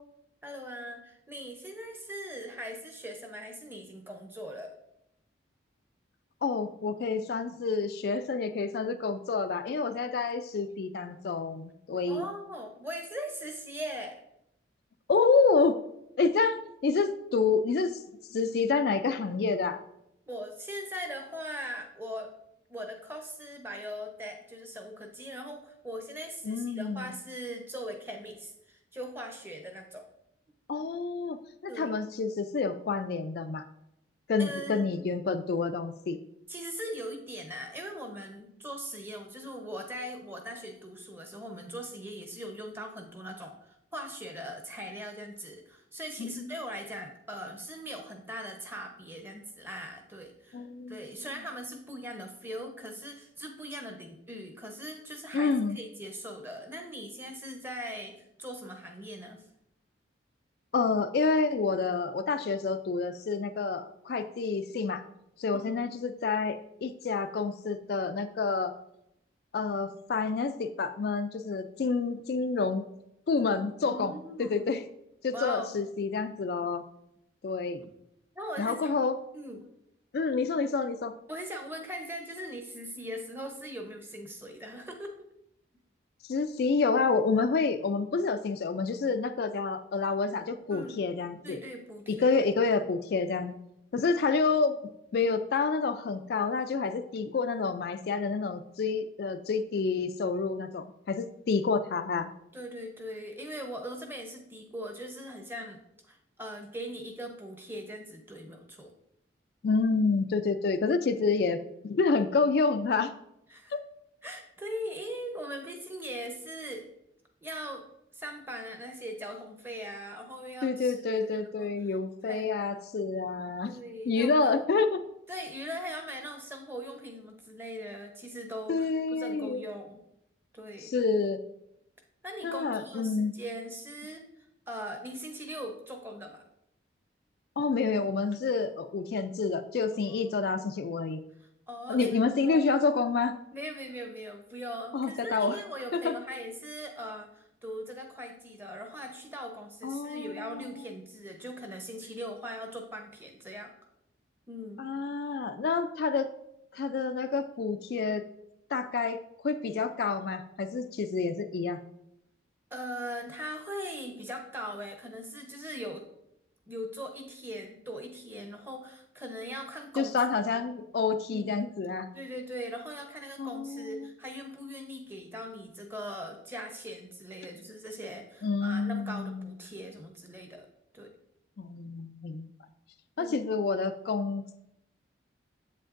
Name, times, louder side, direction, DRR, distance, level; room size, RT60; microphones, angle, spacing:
voice 1, 0.4-4.8 12.1-14.2 20.3-22.3 22.7-30.1 31.7-31.9 34.4-35.0 36.5-59.4 65.5-65.9 73.9-74.7 75.3-75.8 78.3-78.9 79.3-79.7 81.3-85.1 90.7-91.0 91.4-92.4 102.5-105.8 106.1-108.9 113.5-113.7 114.2-116.9 117.4-117.8 118.1-121.8 122.3-122.5 123.6-124.8 125.3-130.0 130.5-130.9 132.2-136.4 139.9-140.3 141.4-142.2 142.4-142.6 143.5-153.7 154.5-154.9 162.7-166.1 166.7-170.2 170.5-170.6 171.3-171.7 172.1-180.7 180.9-181.1 183.2-183.4, equal, 10° right, 4 dB, 0.8 m, -40 dB
voice 2, 6.4-12.3 15.1-15.8 16.2-17.9 18.3-19.8 26.4-27.1 30.7-33.6 34.3-36.2 46.2-46.5 50.5-51.0 55.3-55.8 60.7-65.0 65.4-68.7 69.5-72.8 73.3-74.1 74.4-74.8 75.2-76.8 77.4-77.8 78.6-79.2 80.1-81.1 86.3-91.6 92.1-93.6 93.9-94.8 95.1-102.3 109.6-111.6 111.8-113.1 113.7-113.8 120.6-123.8 124.1-125.1 128.7-129.7 130.8-131.4 132.4-133.3 137.6-141.2 141.9-143.3 144.9-145.6 145.9-146.2 149.8-150.6 154.8-156.3 156.7-158.2 158.7-159.2 159.4-161.8 170.0-172.1 173.4-174.1 178.4-179.5 181.6-182.5 183.2-184.6, left 4 dB, 55° left, 9 dB, 0.3 m, -28 dB
7.8 x 7.5 x 2.5 m, 0.80 s
head